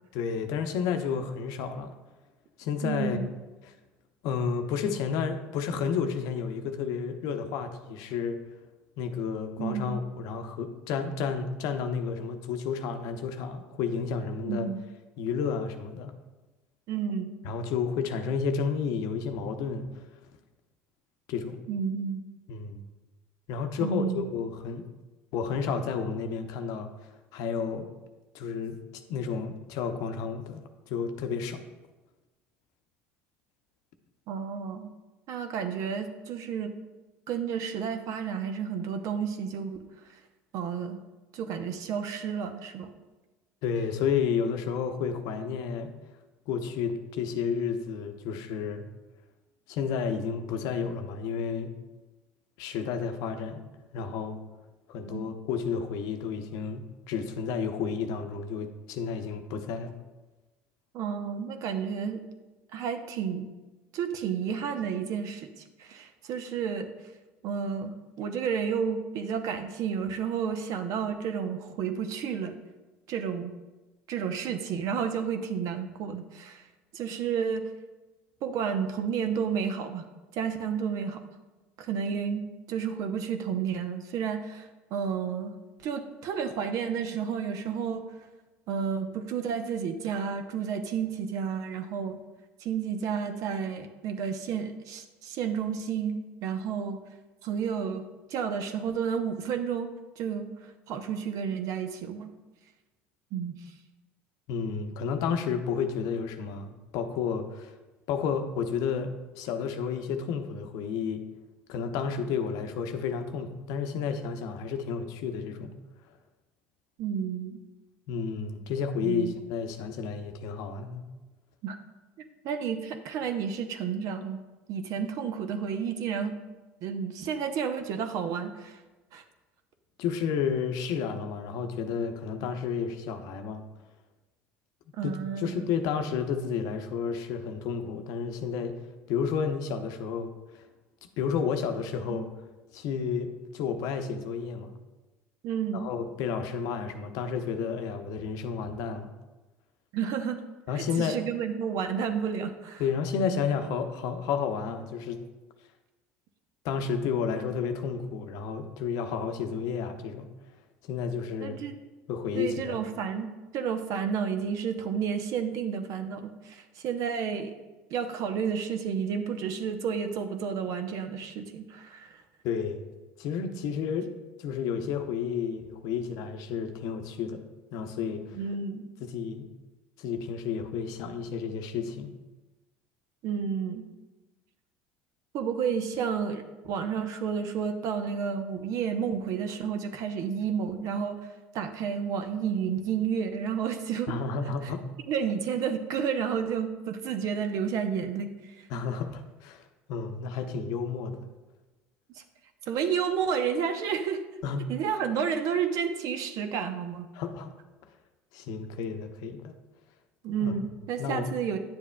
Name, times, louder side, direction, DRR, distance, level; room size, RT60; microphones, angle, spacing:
voice 1, 0.1-1.9 2.6-3.2 3.6-3.7 4.2-8.4 9.0-14.7 15.2-16.1 17.4-19.9 21.3-21.6 22.5-22.8 23.5-24.9 25.3-26.9 27.3-27.9 28.3-28.8 29.1-31.6 43.6-45.9 46.5-48.8 49.7-51.7 52.6-53.7 53.9-54.4 54.9-59.9 104.5-107.7 108.1-111.2 111.7-115.7 118.1-121.1 130.0-133.6 135.0-138.8 139.1-140.6 141.2-142.3 142.7-144.8 145.7-149.1 150.7-151.2 152.8-155.2 156.6-160.3 160.8-161.6 162.1-162.8 172.4-172.9 173.2-174.1 174.4-177.4 177.7-178.4 179.0-179.5 180.0-182.1 194.1-194.8 198.7-201.2 204.4-204.7 207.1-207.5 208.3-209.5 210.4-210.5 211.0-211.3, left 6 dB, 65° left, 7 dB, 0.7 m, -31 dB
voice 2, 2.8-3.3 9.6-10.0 14.4-14.8 16.9-17.3 21.7-22.2 23.8-24.3 34.3-34.9 35.3-36.7 37.3-39.8 40.5-41.0 41.3-42.9 55.1-55.3 60.9-62.2 62.7-63.5 63.9-66.9 67.4-67.9 68.2-72.5 73.1-73.5 74.1-76.6 76.9-77.6 78.4-80.0 80.3-81.2 81.8-85.5 85.8-88.0 88.7-92.2 92.6-97.0 97.4-99.9 100.2-100.5 100.9-102.3 103.3-103.6 117.0-117.6 119.0-119.4 121.6-121.8 122.4-124.4 124.7-126.3 126.8-128.8 129.1-129.2 135.0-135.6 142.1-142.2 145.4-145.9 149.9-150.4 150.7-152.8 161.4-161.7 162.3-163.3 163.5-167.5 167.9-172.2 178.3-178.8 183.2-183.8 185.3-194.1 194.6-194.7 195.1-198.3 198.6-198.7 202.2-202.3 202.7-204.2 204.7-207.1 210.2-211.6, right 7 dB, 60° right, 8 dB, 0.7 m, -31 dB
9.5 x 7.2 x 2.2 m, 1.2 s
hypercardioid pair, 75°, 7 cm